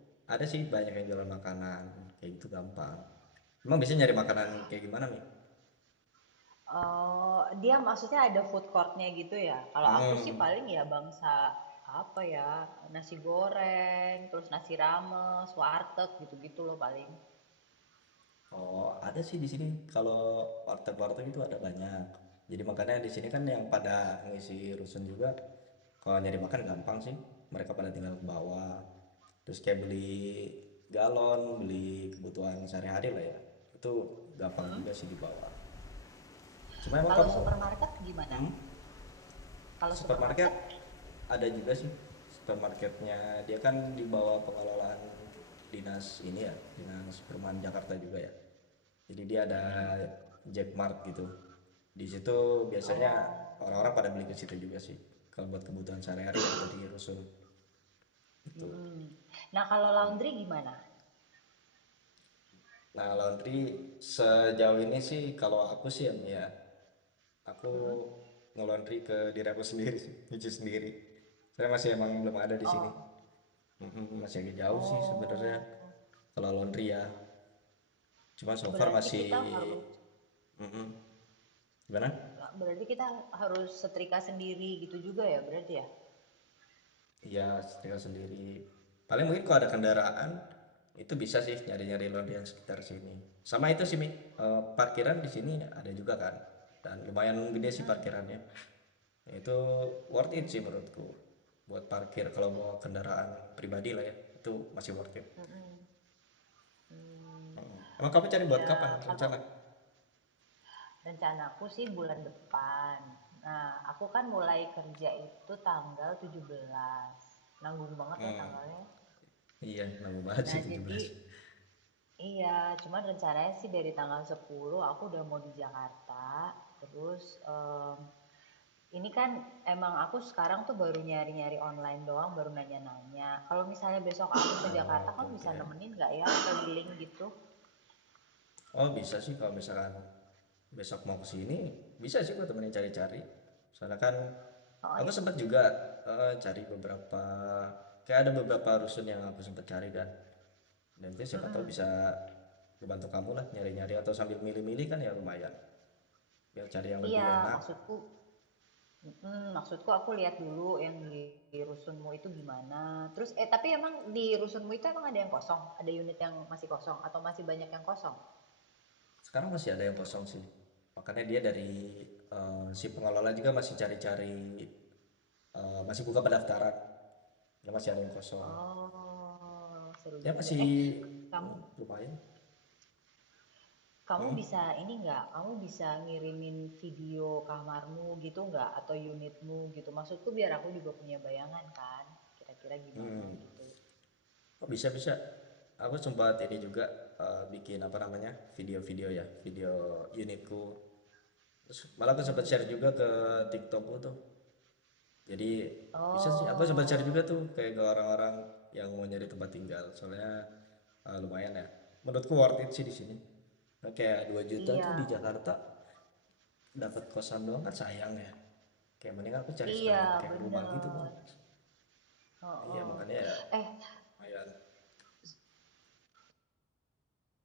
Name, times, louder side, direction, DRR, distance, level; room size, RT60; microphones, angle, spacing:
voice 1, 0.3-3.0 3.6-5.2 9.8-10.4 18.5-22.1 22.5-25.4 26.1-27.2 27.5-28.8 29.5-30.5 30.9-33.4 33.8-35.5 36.8-37.5 38.3-38.5 40.1-40.5 41.3-41.9 42.5-45.3 45.7-48.3 49.1-50.1 50.4-51.3 52.0-53.3 53.6-55.0 55.4-57.3 58.6-58.7 62.9-66.5 67.5-68.1 68.6-71.0 71.6-72.9 73.8-75.6 76.4-77.1 78.4-79.7 80.6-81.0 81.9-82.1 87.2-88.6 89.1-90.4 91.0-96.4 96.8-98.7 99.3-101.1 101.7-104.1 104.4-105.2 107.6-109.4 118.2-118.6 119.6-121.1 134.7-135.7 138.7-140.1 140.7-141.7 142.0-143.2 143.8-144.3 145.0-145.7 146.1-147.7 148.1-150.1 151.0-152.2 152.8-155.5 156.6-157.6 169.3-170.5 171.1-174.7 175.5-176.8 177.6-178.6 180.2-181.0 181.4-182.2 184.2-184.4 193.0-193.4 194.6-195.2 195.8-196.9 197.2-200.7 201.7-204.2 205.3-205.7 206.2-208.5 208.7-210.5 211.1-211.7 212.0-213.2 213.8-215.6 216.7-218.3 219.0-219.8 220.4-221.1 222.6-223.4 224.2-224.5, left 3 dB, 65° left, 10 dB, 0.8 m, -33 dB
voice 2, 6.7-17.2 34.6-34.9 36.7-38.4 39.8-40.5 49.5-49.9 52.8-54.0 56.3-56.8 58.5-60.9 62.7-62.8 67.7-68.0 72.6-72.9 74.7-75.9 78.6-79.0 79.3-79.8 82.4-85.9 97.6-98.0 100.3-100.9 105.4-105.9 106.9-108.0 108.5-109.3 110.7-117.1 117.6-118.9 120.4-121.1 122.2-126.6 126.9-128.1 128.9-137.3 144.8-145.1 151.3-151.7 157.0-158.0 159.0-168.2 178.4-180.7 181.3-181.6 184.1-192.1 192.6-193.7 202.2-202.6 205.9-207.2 214.6-215.2 219.7-221.2 222.4-224.0 225.2-225.3, right 5 dB, 70° right, 14 dB, 0.5 m, -35 dB
sound 1, 34.5-47.9, left 2 dB, 15° left, 0.4 m, -47 dB
16.5 x 8.5 x 6.7 m, 1.3 s
head